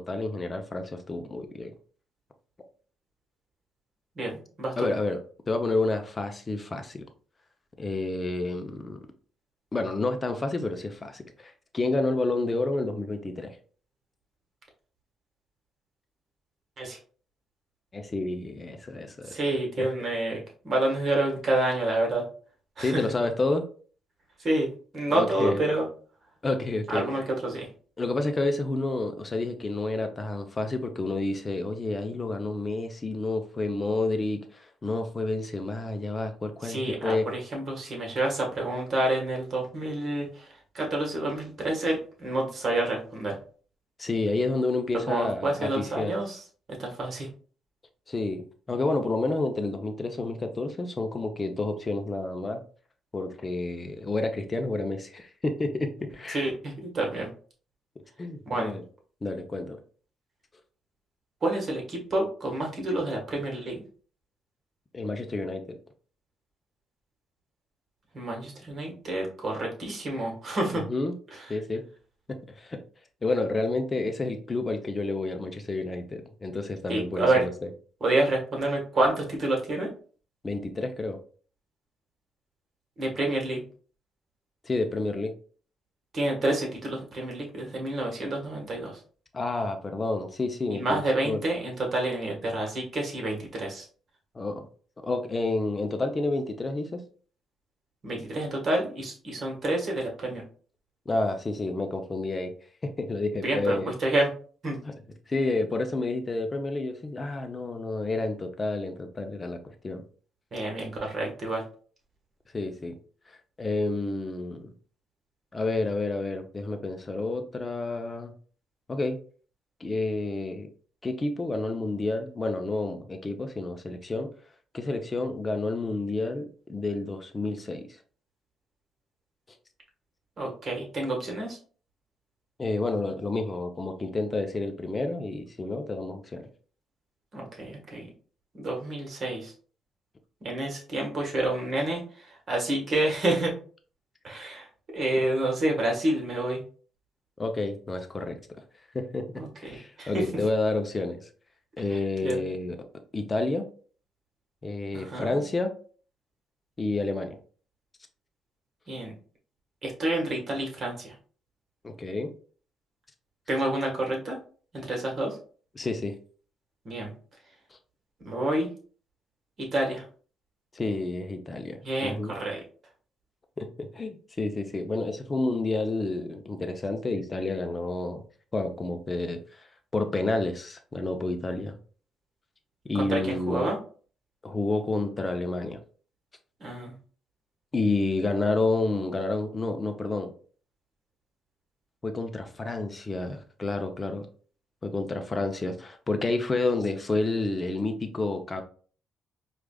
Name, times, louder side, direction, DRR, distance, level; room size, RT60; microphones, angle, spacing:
voice 1, 0.0-1.7 4.8-5.2 5.5-7.0 7.8-9.0 9.7-13.5 17.9-19.3 19.8-19.9 22.8-23.6 25.1-25.6 26.4-27.0 28.0-37.2 44.0-46.1 48.1-48.4 48.7-52.6 53.1-55.9 56.1-56.4 58.2-58.8 59.2-59.8 64.9-65.6 70.7-71.1 71.5-71.8 72.6-72.8 73.2-77.5 80.4-81.2 84.6-85.3 89.3-91.4 94.3-94.6 95.0-97.0 101.1-102.5 102.8-103.9 104.9-105.0 105.3-110.0 112.5-113.0 113.6-114.7 115.5-118.3 118.9-119.2 119.8-120.7 121.0-124.3 124.7-127.9 132.6-136.4 147.4-148.4 148.9-149.2 149.6-151.3 151.8-152.8 153.1-153.7 154.6-155.7 156.8-157.4 161.8-162.3 165.8-166.1 170.7-172.3 173.6-178.2 178.5-179.4 179.9-181.8 182.8-183.7 184.4-185.8 187.7-190.3 192.0-194.3 194.8-198.6, left 2 dB, 30° left, 6 dB, 0.6 m, -29 dB
voice 2, 4.1-4.9 16.8-17.0 19.2-22.2 22.8-23.0 24.4-25.9 26.9-27.7 36.6-43.4 45.1-46.4 46.7-47.3 56.3-57.3 58.5-58.7 61.4-63.8 68.1-70.9 71.3-71.5 76.9-77.5 78.0-79.9 83.0-83.6 86.1-89.0 90.7-93.9 98.0-100.4 103.4-104.3 104.6-104.8 110.5-111.6 130.4-131.6 137.3-138.1 138.5-139.5 140.4-143.5 144.2-146.6 149.3-150.3 151.9-152.4 154.9-155.4 158.9-159.1 159.8-161.1 163.5-164.4 164.7-165.4 166.8-167.1 168.2-168.7 169.6-170.0 171.8-172.6 182.9-183.8 186.6-187.0, right 1 dB, 45° right, 1 dB, 1.4 m, -28 dB
4.7 x 2.4 x 2.3 m, 0.42 s
cardioid pair, 90°, 0 cm